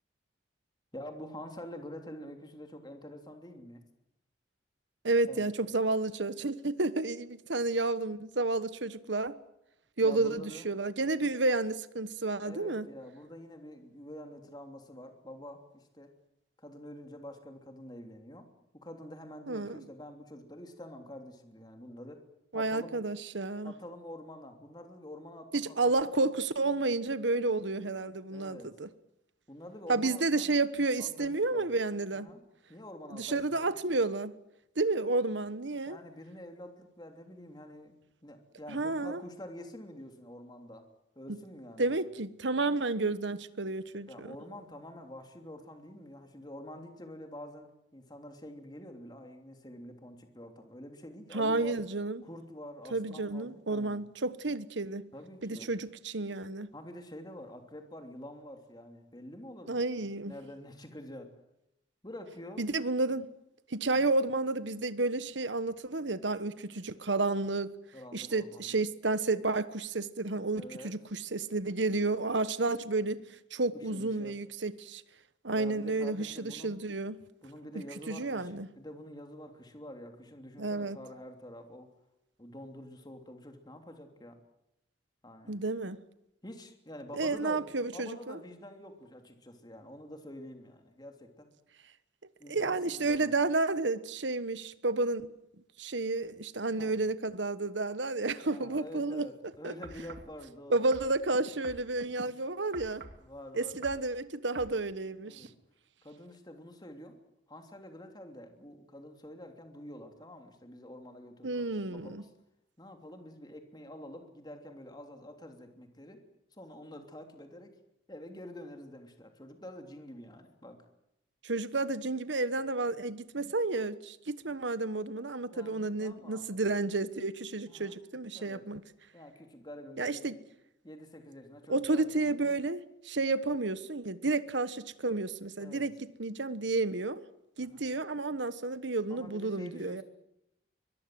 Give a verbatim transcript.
Ya bu Hansel'le Gretel'in öyküsü de çok enteresan değil mi? Evet ya, çok Yani zavallı çocuk. Bir tane yavrum zavallı çocuklar ya yolda da burada da düşüyorlar. Gene bir üvey anne sıkıntısı var değil evet mi? ya burada yine bir üvey anne travması var. Baba işte kadın ölünce başka bir kadınla evleniyor. Bu kadın da hemen diyor ki Hı. işte ben bu çocukları istemem kardeşim diyor. Yani bunları Vay atalım arkadaş ya. atalım ormana. Bunları da bir ormana Hiç atılmak Allah zorunda. korkusu olmayınca böyle oluyor herhalde bunlarda Evet. da. Bunları da bir Ha, ormana bizde de şey atma yapıyor, fantazisi istemiyor ama var. beğendiler. Aha. Niye ormana Dışarıda atarsın? atmıyorlar. Değil mi orman? Niye? Yani birine evlatlık ver ne bileyim yani ne, yani Ha, bunlar kuşlar yesin mi diyorsun ormanda? Ölsün mü yani? demek ki tamamen gözden çıkarıyor Ya çocuğu. orman tamamen vahşi bir ortam değil mi ya? Şimdi orman deyince böyle bazen insanlara şey gibi geliyor böyle ay ne sevimli ponçik bir ortam. Öyle bir şey değil. Ayı var, Hayır canım. kurt var, Tabii aslan var canım. yani. Orman çok tehlikeli. Tabii Bir de ki. çocuk için yani. Ha bir de şey de var. Akrep var, yılan var yani. Belli mi olur Ay. nereden ne çıkacağı? Bırakıyor. Bir de bunların hikaye ormanda da bizde böyle şey anlatılır ya, daha ürkütücü, karanlık, Karanlık işte orman. şeydense baykuş sesleri, hani o ürkütücü Evet. kuş sesleri geliyor. O ağaçlar böyle çok Hışır uzun ve hışır. yüksek. Ya bir Aynen de öyle, hışır kardeşim hışır bunun diyor. bunun bir de yazı Ürkütücü var, yani. kışı. Bir de bunun yazı var, kışı var ya. Kışın düşünsene Evet. kar her taraf. O bu dondurucu soğukta bu çocuk ne yapacak ya? Yani Değil mi? hiç yani babada E ne da yapıyor bu babada çocuklar? da vicdan yokmuş açıkçası yani. Onu da söyleyeyim yani. Gerçekten Yani işte imkansız öyle yani. derler ya, şeymiş babanın şeyi, işte anne Ha. ölene kadardı derler ya. Ha, evet Babalı. evet. Öyle bir laf var doğru. Babalara karşı öyle bir önyargı var ya. Var var. Eskiden demek ki daha da öyleymiş. Kadın işte bunu söylüyor. Hansel ile Gretel de bu kadın söylerken duyuyorlar tamam mı? İşte bizi ormana götür konuşuyor babamız. Hmm. Ne yapalım? Biz bir ekmeği alalım. Giderken böyle az az atarız ekmekleri. Sonra onları takip ederek eve geri döneriz demişler. Çocuklar da cin gibi yani. Bak. Çocuklar da cin gibi, evden de var. E, gitmesen ya, gitme madem ormana, ama tabii ona Yani ne, nasıl ama direneceğiz diyor. Küçücük aha, çocuk değil mi, şey evet. yapmak. Yani küçük garibim Ya işte işte yedi sekiz yaşında çocuklar otoriteye yani. böyle şey yapamıyorsun ya, direkt karşı çıkamıyorsun mesela, direkt Evet. gitmeyeceğim diyemiyor. Git Aha. diyor ama ondan sonra bir yolunu Ama bir de bulurum şey bir diyor. söz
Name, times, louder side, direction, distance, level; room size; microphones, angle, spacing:
voice 1, 0.9-3.8 5.3-5.5 10.0-10.7 12.4-16.1 16.6-18.5 18.7-22.2 22.5-23.0 23.6-26.3 28.3-28.7 29.5-30.5 31.0-31.6 32.1-32.4 32.7-33.7 35.9-38.0 38.2-40.8 41.1-42.0 44.1-51.8 52.2-54.0 55.1-55.7 56.7-61.3 62.0-62.7 67.9-68.7 70.5-70.9 73.7-74.4 75.5-76.8 77.4-81.9 82.4-84.4 85.2-85.6 86.4-91.5 92.4-93.4 96.7-97.0 98.4-100.9 103.2-103.7 105.2-105.5 106.0-107.2 107.5-112.3 112.8-116.2 116.5-117.8 118.1-120.8 125.5-126.5 127.7-128.0 128.3-128.6 129.1-130.3 130.8-132.3 135.6-135.9 137.6-137.9 139.1-140.0, left 1 dB, 20° left, 3.2 m, -47 dB
voice 2, 5.0-9.4 10.0-12.9 19.5-19.8 22.5-23.7 25.5-28.9 29.9-32.3 33.1-34.3 34.8-36.0 38.7-39.2 41.3-41.4 41.8-44.4 51.3-52.3 52.9-55.0 55.4-56.7 59.7-60.3 62.6-63.3 63.7-67.7 68.1-73.2 73.5-75.0 75.4-77.2 78.1-78.7 80.6-81.0 85.5-86.0 87.2-88.4 92.5-95.3 95.8-99.3 99.6-99.7 100.7-103.0 103.5-105.5 111.4-112.2 121.4-128.8 130.0-130.3 131.7-137.2 137.6-140.0, right 3 dB, 80° right, 1.3 m, -31 dB
sound 1, 99.8-100.3 100.9-102.3 102.7-103.2 103.7-104.1 104.5-104.8 105.4-105.5, right 3 dB, 60° right, 2.2 m, -46 dB
23.5 x 22.0 x 7.8 m
head